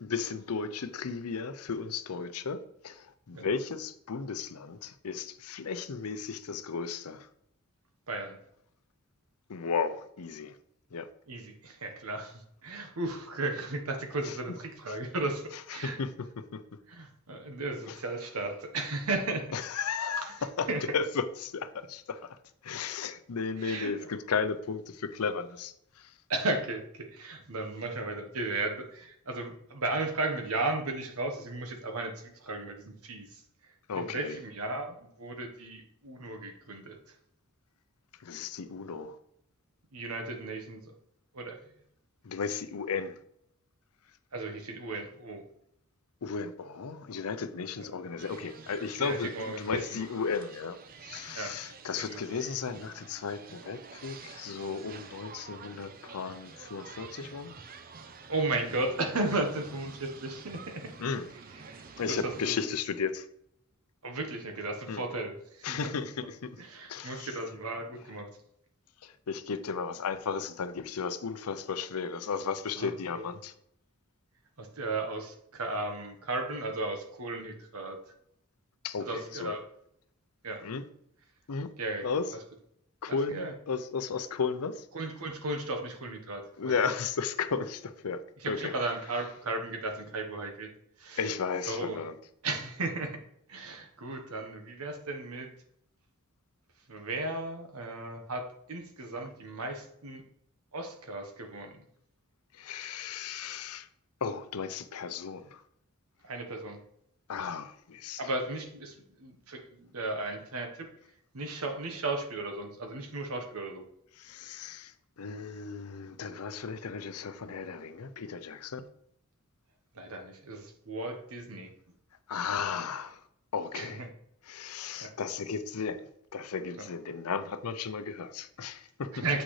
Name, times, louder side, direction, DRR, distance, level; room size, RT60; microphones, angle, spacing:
voice 1, 0.0-7.3 9.5-10.6 10.9-11.1 14.2-14.4 14.9-15.0 15.7-16.1 16.5-16.6 17.9-18.0 19.5-20.7 20.9-22.4 22.6-26.1 33.9-34.4 38.2-39.2 42.2-43.1 46.2-57.6 61.0-61.3 62.0-63.3 64.9-65.0 65.6-66.6 66.9-67.3 69.0-73.5 78.8-79.6 80.6-80.8 81.5-81.7 82.0-82.3 83.0-84.8 86.6-88.2 88.5-88.7 91.2-92.1 102.5-103.9 104.2-105.6 107.3-108.2 114.2-114.9 115.2-118.9 122.3-123.2 123.5-124.0 124.5-126.0 126.3-129.1, left 5 dB, 85° left, 12 dB, 0.6 m, -34 dB
voice 2, 8.1-8.4 11.3-16.0 16.9-19.5 20.2-20.3 20.7-21.0 23.6-23.9 26.3-33.4 33.9-37.0 39.9-40.8 41.3-41.6 44.3-45.4 47.8-47.9 49.0-50.0 51.3-51.6 52.0-52.4 58.3-60.8 61.5-62.6 64.0-65.8 66.6-68.3 72.8-73.2 74.6-78.0 79.0-79.6 80.4-80.6 81.8-82.1 83.1-83.5 84.9-86.9 88.4-90.7 91.0-91.2 91.7-92.0 92.4-93.2 93.5-95.5 96.9-100.2 100.7-101.7 106.2-106.8 108.2-110.9 111.3-113.8 119.9-121.7 123.7-124.1 125.0-125.1 126.8-126.9 129.1-129.4, right 2 dB, 90° right, 5 dB, 1.2 m, -35 dB
sound 1, 48.2-62.5, right 5 dB, 40° right, 0.6 m, -49 dB
7.9 x 6.2 x 3.2 m, 0.73 s
head